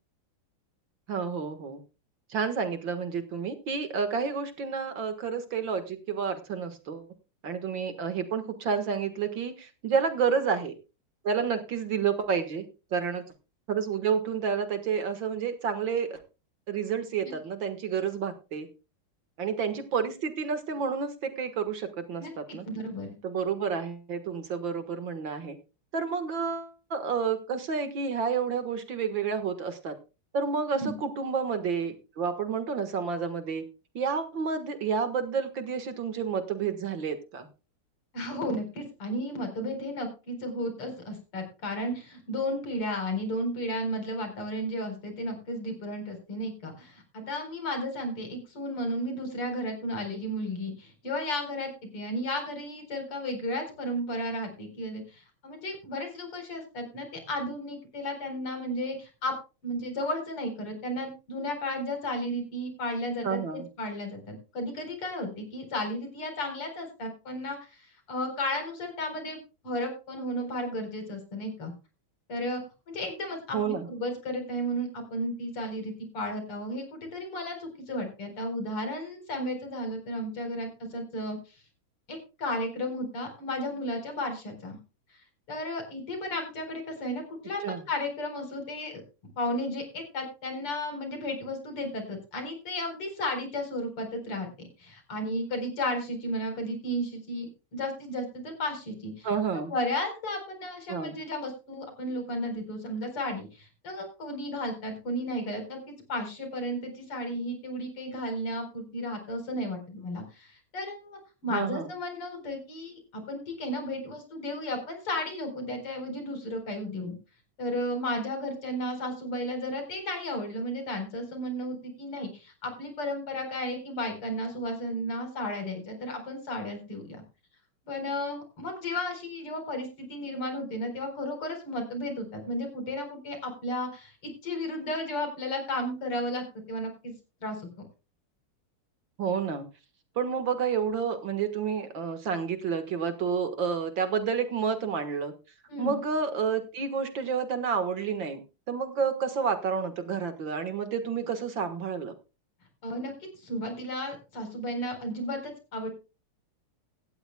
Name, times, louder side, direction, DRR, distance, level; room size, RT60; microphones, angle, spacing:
voice 1, 1.1-1.8 2.3-7.1 7.4-10.7 11.2-12.6 12.9-13.2 13.7-16.2 16.7-18.7 19.4-22.7 23.2-25.6 25.9-30.0 30.3-33.6 33.9-37.5 63.2-63.7 73.5-73.9 87.6-87.8 99.2-99.7 100.9-101.2 111.5-111.9 139.2-139.7 140.2-145.3 145.8-148.4 148.7-152.1, right 6 dB, 60° right, 9 dB, 2.3 m, -30 dB
voice 2, 22.2-23.1 30.7-30.9 38.1-59.3 59.6-71.7 72.3-72.6 72.9-81.4 82.1-84.8 85.5-89.0 89.4-99.3 99.6-105.8 106.1-117.2 117.6-127.2 127.9-137.1 137.4-137.6 145.7-146.0 152.8-153.1 153.4-155.9, left 1 dB, 90° left, 6 dB, 5.3 m, -34 dB
17.0 x 13.0 x 2.3 m, 0.31 s
omnidirectional pair, 2.4 m